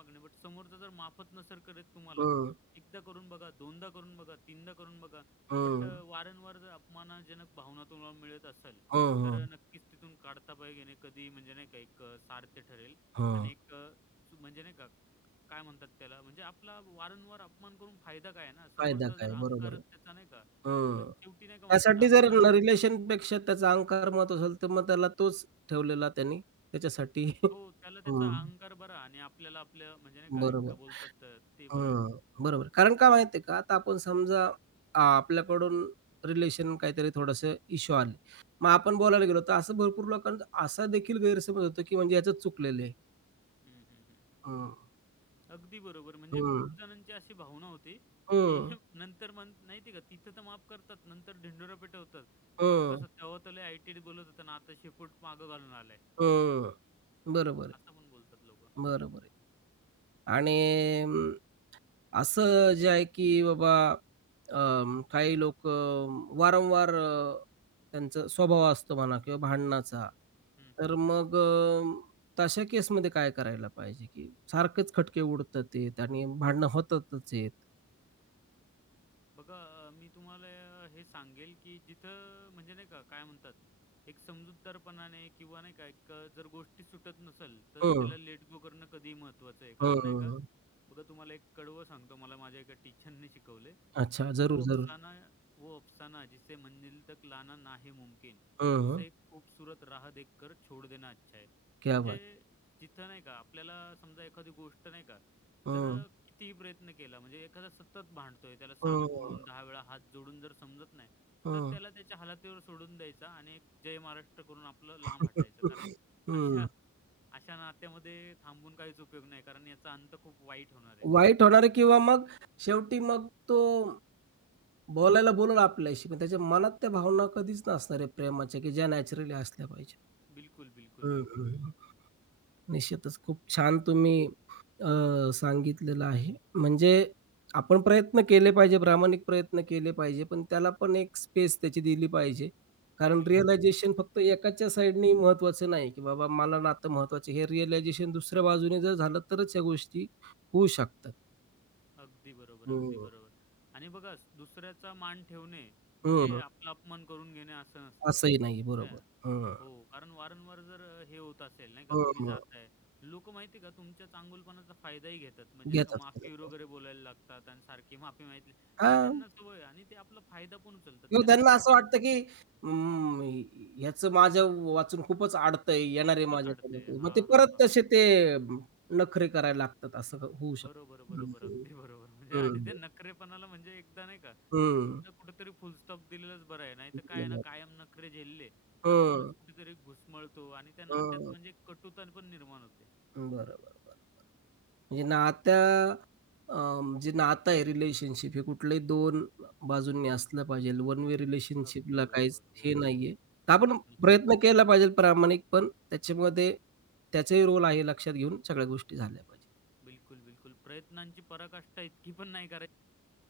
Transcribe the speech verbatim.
मागणी बट समोरचा जर माफच नसेल करत तुम्हाला, हं. एकदा करून बघा, दोनदा करून बघा, तीनदा करून बघा. बट अ, हं. वारंवार जर अपमानजनक भावना तुम्हाला मिळत असेल, हं, तर अ, हं. नक्कीच तिथून काढता पाय घेणे कधी म्हणजे नाही का एक अ, सार्थ ठरेल आणि हां. एक अ, म्हणजे नाही का, काय म्हणतात त्याला, म्हणजे आपला वारंवार अपमान करून फायदा काय आहे ना? फायदा समोरचा जर काय? बरोबर आहे. अहंकारच त्याचा नाही का अ, हं. शेवटी नाही का म्हणतात ना त्यासाठी जर आपण रिलेशनपेक्षा त्याचा अहंकार महत्त्वाचा असेल, तर मग त्याला तोच ठेवलेला त्यांनी त्याच्यासाठी हो, त्याला त्याचा हं. अहंकार बरा आणि आपल्याला आपल्या म्हणजे नाही का एक बरोबर. बोलतात अ, ते बरं. हं, बरोबर. कारण का माहिती आहे का? आता आपण समजा अ, आपल्याकडून रिलेशन काहीतरी थोडंसं इश्यू आले. मग आपण बोलायला गेलो, तर असं भरपूर लोकांचा असा देखील गैरसमज होतो, की म्हणजे ह्याचंच चुकलेलं आहे. हं, हं, हं, हं. हं. अगदी बरोबर. म्हणजे खूप हं. जणांची अशी भावना होती, की हं. नंतर मग माहिती आहे का, तिथं तर माफ करतात, नंतर ढिंडोरा पेटवतात. मग हं. कसं तेव्हा तर लय आयटीत बोलत होता आणि आता शेपूट मागं घालून आलाय. हं. बरोबर आहे. असं पण बोलतात लोकं. बरोबर आहे. आणि अं, असं जे आहे, की बाबा अं, काही लोकं वारंवार अ, त्यांचा स्वभाव असतो म्हणा किंवा भांडणाचा. हं, हं. तर मग अ, तशा केसमध्ये काय करायला पाहिजे, की सारखेच खटके उडतात आहेत आणि भांडणं होतातच आहेत. बघा अ, मी तुम्हाला अ, हे सांगेल, की जिथं म्हणजे नाही का, काय म्हणतात, एक समजूतदारपणाने किंवा नाही का, एक अ, जर गोष्टी सुटत नसेल, तर हं. त्याला लेट गो करणं कधीही महत्त्वाचं आहे. हं, कारण नाही का, हं, हं. बघा तुम्हाला एक कडवं सांगतो, मला माझ्या एका टीचरने शिकवलंय. अच्छा. जरूर, वो जरूर. अफ़साना वो अफ़साना जिसे मंजिल तक लाना ना ही मुमकिन, हं, हं. उसे एक खूबसूरत राह देखकर छोड़ देना अच्छा है. क्या म्हणजे बात! जिथं नाही का, आपल्याला समजा एखादी गोष्ट नाही का, जर हं. अ, कितीही प्रयत्न केला, म्हणजे एखादा सतत भांडतोय, त्याला हं. सांगून दहा वेळा हात जोडून जर समजत नाही, तर हं. त्याला त्याच्या हालातीवर सोडून द्यायचा आणि एक जय महाराष्ट्र करून आपलं लांब हटायचं. कारण अशा हं. अशा नात्यामध्ये थांबून काहीच उपयोग नाही. कारण याचा अंत खूप वाईट होणार आहे. वाईट होणार आहे किंवा मग शेवटी मग तो बोलायला बोलेल आपल्याशी, पण त्याच्या मनात त्या भावना कधीच नसणार आहे प्रेमाच्या, की ज्या नॅचरली असल्या पाहिजेत. बिलकुल, बिलकुल, हं, बिलकुल. हं. निश्चितच खूप छान तुम्ही अ, सांगितलेलं आहे. म्हणजे आपण प्रयत्न केले पाहिजे, प्रामाणिक प्रयत्न केले पाहिजे, पण त्याला पण एक स्पेस त्याची दिली पाहिजे. कारण बिलकुल, रिअलायझेशन फक्त एकाच्या साइडनी महत्त्वाचं नाही, की बाबा मला नातं महत्त्वाचं आहे. हे रिअलायझेशन दुसऱ्या बाजूने जर झालं तरच ह्या गोष्टी होऊ शकतात. अगदी बरोबर, अगदी हं, बरोबर. आणि बघा स- दुसऱ्याचा मान ठेवणे म्हणजे हं. आपला अपमान करून घेणे असं नसतं. असंही नाही. बरोबर. त्या हं, हो, कारण वारंवार जर अ, हे होत असेल नाही का, तुम्ही हं. जाताय. लोकं माहिती आहे का तुमच्या चांगुलपणाचा फायदाही घेतात. म्हणजे नाही का घेतात, घेतात. माफी वगैरे बोलायला लागतात आणि सारखी माफी मागितली. कारण हां. त्यांना सवय आहे आणि ते आपला फायदा पण उचलतात. किंवा त्यांना त्यांना असं वाटतं, वाटतं की अं, ह्याचं माझ्या वाचून खूपच अडतंय, येणार आहे खूपच माझ्याकडे. अडतंय. मग हां, ते हां, परत हां. तसे ते अं, नखरे करायला लागतात. असं होऊ शकतं. बरोबर, हं, बरोबर. हं. अगदी बरोबर. म्हणजे आणि हं, त्या नखरेपणाला म्हणजे एकदा नाही का, हं. एकदा कुठेतरी फुल स्टॉप दिलेलंच बरं आहे. नाहीतर काय आहे ना, कायम नखरे झेलले, तर हं, आपणच कुठेतरी घुसमळतो आणि त्या नात्यात हं. म्हणजे कटुता पण निर्माण होते. बरोबर, बरोबर. म्हणजे नात्या अं, जे नातं आहे रिलेशनशिप हे कुठल्याही दोन बाजूंनी असलं पाहिजे. वन वे अगदी रिलेशनशिपला काहीच बरोबर. हे हो. नाहीये. तर आपण नक्कीच, प्रयत्न केला नक्कीच. पाहिजे प्रामाणिक, पण त्याच्यामध्ये त्याचाही रोल आहे लक्षात घेऊन सगळ्या गोष्टी झाल्या पाहिजेत. बिलकुल, बिलकुल. प्रयत्नांची पराकाष्ठा इतकी पण नाही करायची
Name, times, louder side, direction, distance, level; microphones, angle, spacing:
voice 1, 0.0-2.3 2.7-5.3 5.6-8.8 9.2-13.0 13.3-14.0 14.3-14.9 15.5-20.5 20.9-22.5 27.5-31.9 43.6-44.2 45.5-48.0 48.5-52.3 52.7-56.0 57.9-58.7 70.6-70.9 79.3-83.5 84.1-90.3 90.9-93.8 94.4-95.3 95.6-98.4 98.8-101.5 101.9-102.4 102.8-105.2 105.7-106.1 106.4-111.1 111.5-115.9 116.3-116.7 117.3-121.1 130.3-131.5 143.1-143.5 151.9-153.3 153.7-155.8 156.0-158.2 158.8-159.0 159.6-162.7 163.0-171.9 176.3-177.4 180.6-184.4 184.8-188.5 188.9-192.9 201.6-203.1 209.8-212.7, left 1 dB, 10° left, 4.1 m, -52 dB
voice 2, 2.2-2.5 5.5-5.9 8.9-9.5 13.2-13.5 18.8-19.7 20.6-21.1 21.7-25.4 25.7-26.4 26.7-27.5 28.1-28.4 30.3-31.1 31.7-34.6 34.9-35.9 36.2-42.9 44.4-44.7 46.3-46.7 48.3-48.7 52.6-53.0 56.2-56.7 57.3-57.7 58.8-59.2 60.3-61.4 62.1-64.0 64.5-67.4 67.9-70.1 70.8-72.0 72.4-77.5 87.8-88.1 89.8-90.4 94.0-94.9 98.6-99.0 101.8-102.1 105.7-106.0 108.8-109.4 111.4-111.8 115.0-115.1 115.6-115.9 116.3-116.7 121.0-124.0 124.9-129.9 131.0-131.7 132.7-137.1 137.5-142.5 143.0-150.9 152.7-153.1 156.0-156.4 158.0-158.9 159.2-159.6 161.9-162.4 165.7-166.0 168.8-169.2 171.1-176.5 176.9-178.6 178.9-180.6 181.1-181.6 182.3-182.6 184.5-185.0 187.2-187.4 188.8-189.3 190.9-191.3 193.2-193.6 194.9-196.0 196.5-202.4 202.6-203.2 203.5-206.6 207.1-209.2, right 7 dB, 50° right, 0.4 m, -27 dB
head